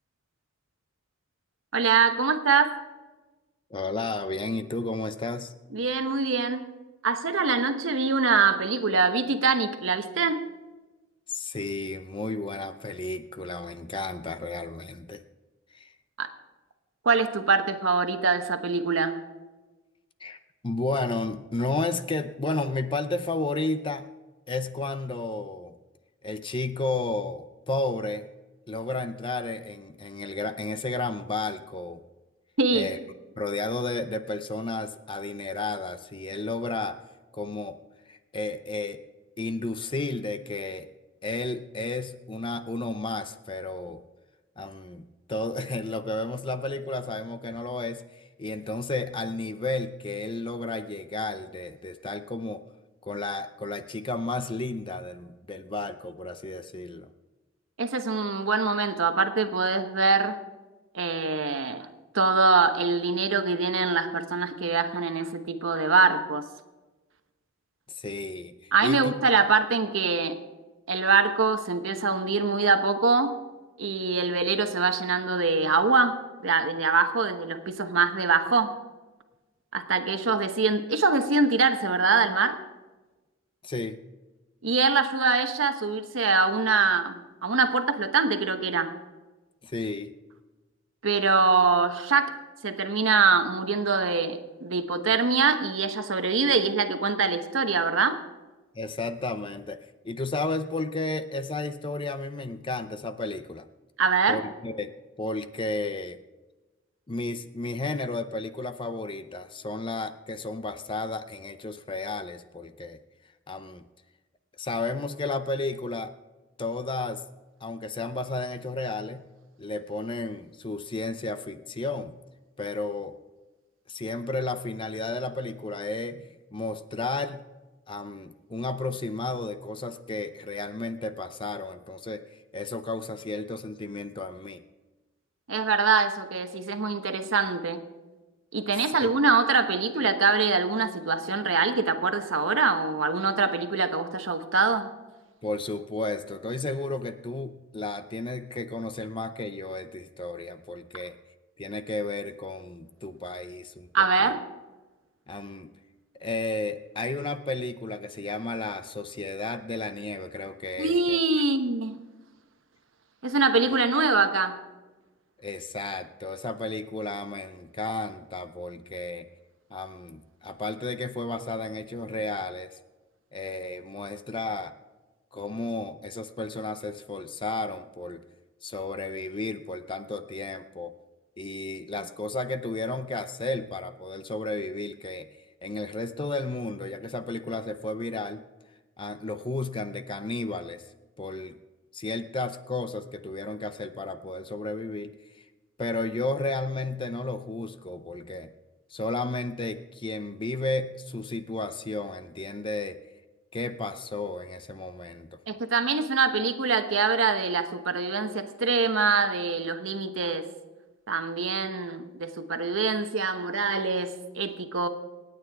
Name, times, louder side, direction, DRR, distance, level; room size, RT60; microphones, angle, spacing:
voice 1, 1.7-2.7 5.7-6.7 7.0-10.4 16.2-16.3 17.0-19.1 32.6-32.9 57.8-60.4 60.9-61.9 62.1-66.5 68.7-70.4 70.9-73.4 73.8-76.2 76.4-78.7 79.7-82.6 84.6-88.9 91.0-92.3 92.6-98.2 104.0-104.4 135.5-137.8 138.5-144.9 153.9-154.4 160.8-162.0 163.2-164.6 205.5-210.4 211.1-214.9, right 4 dB, 85° right, 8 dB, 1.1 m, -24 dB
voice 2, 3.7-5.5 11.3-15.2 15.7-15.9 20.2-20.4 20.6-24.1 24.5-25.7 26.2-28.3 28.7-32.0 32.7-33.0 33.4-37.0 37.3-37.8 38.1-39.0 39.4-40.9 41.2-44.0 44.6-52.6 53.0-57.1 67.9-69.1 83.6-84.0 89.6-90.1 98.7-103.7 104.3-104.9 105.2-106.2 107.1-113.0 113.5-113.8 114.6-116.1 116.6-117.2 117.6-119.3 119.6-122.2 122.6-123.2 123.9-127.5 127.9-134.6 139.0-139.1 145.4-151.2 151.6-154.1 155.3-155.7 156.2-161.2 165.4-169.3 169.7-172.8 173.3-174.8 175.3-178.2 178.6-180.9 181.4-185.3 185.6-188.4 189.0-190.8 191.2-191.6 191.9-195.1 195.8-198.5 198.9-203.0 203.5-205.4, left 2 dB, 25° left, 10 dB, 0.6 m, -33 dB
26.5 x 9.3 x 3.5 m, 1.2 s
head